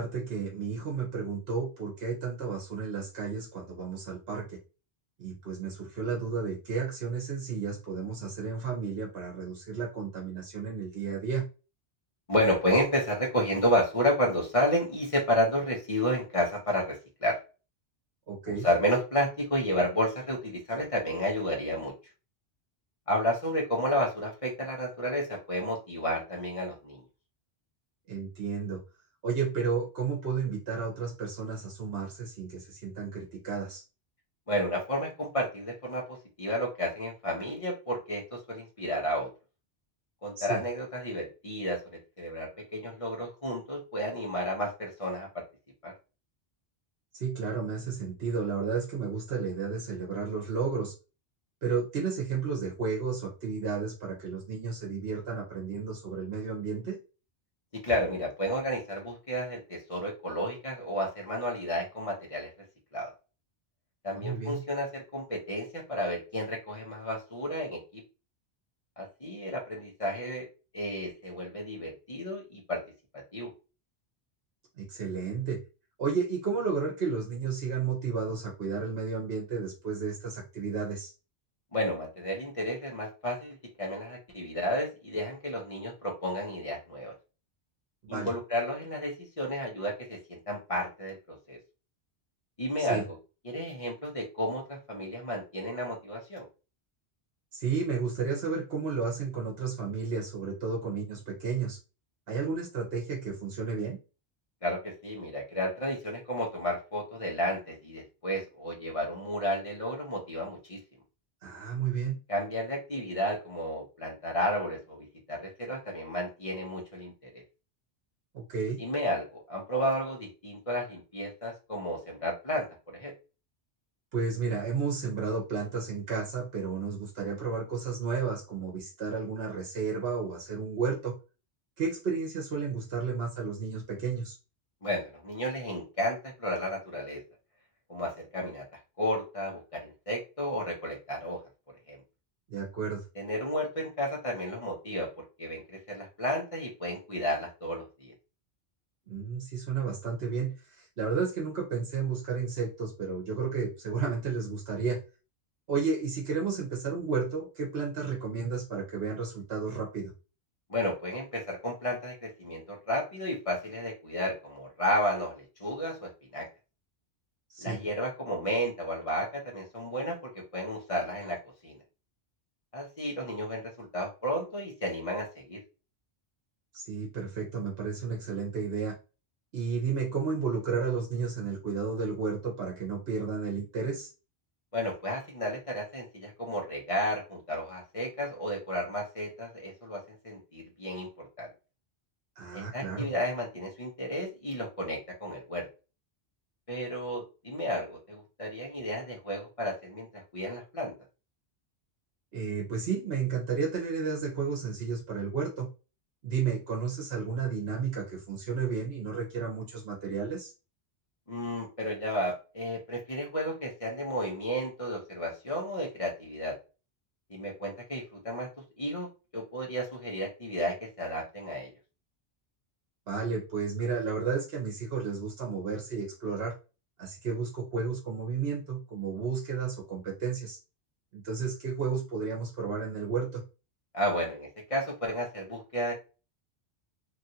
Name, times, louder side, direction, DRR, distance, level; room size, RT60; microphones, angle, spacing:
voice 1, 0.0-4.6 5.2-11.4 18.3-18.7 28.1-28.8 29.2-33.8 40.4-40.6 47.1-50.9 51.6-57.0 64.2-64.6 74.8-75.6 76.0-81.1 88.0-88.3 92.8-93.0 97.5-101.8 102.3-104.0 111.4-112.1 118.3-118.8 124.1-131.1 131.8-134.4 142.5-143.0 149.1-155.0 155.7-160.1 167.5-167.8 176.7-178.9 179.5-184.1 192.4-193.1 202.3-205.7 206.2-210.5 223.1-226.5 227.0-230.6 231.1-233.4, right 5 dB, 65° right, -1 dB, 1.1 m, -32 dB
voice 2, 12.3-17.4 18.5-21.9 23.1-27.0 34.5-39.3 40.2-45.4 45.8-45.9 57.7-62.5 62.9-63.1 64.0-68.0 69.0-70.5 70.7-72.8 73.1-73.5 81.7-87.1 88.1-91.6 92.6-93.2 93.4-96.5 104.6-110.8 112.3-117.4 118.8-123.1 134.8-137.2 137.9-138.7 139.0-141.4 141.9-142.0 143.1-148.1 160.7-166.5 167.6-171.8 172.7-175.6 184.7-191.5 192.5-195.7 196.7-200.9 211.3-216.6 217.3-218.5 218.8-219.1 219.3-221.7 233.9-235.9, equal, 35° left, 0 dB, 1.0 m, -32 dB
3.0 x 2.5 x 2.8 m, 0.31 s
omnidirectional pair, 1.1 m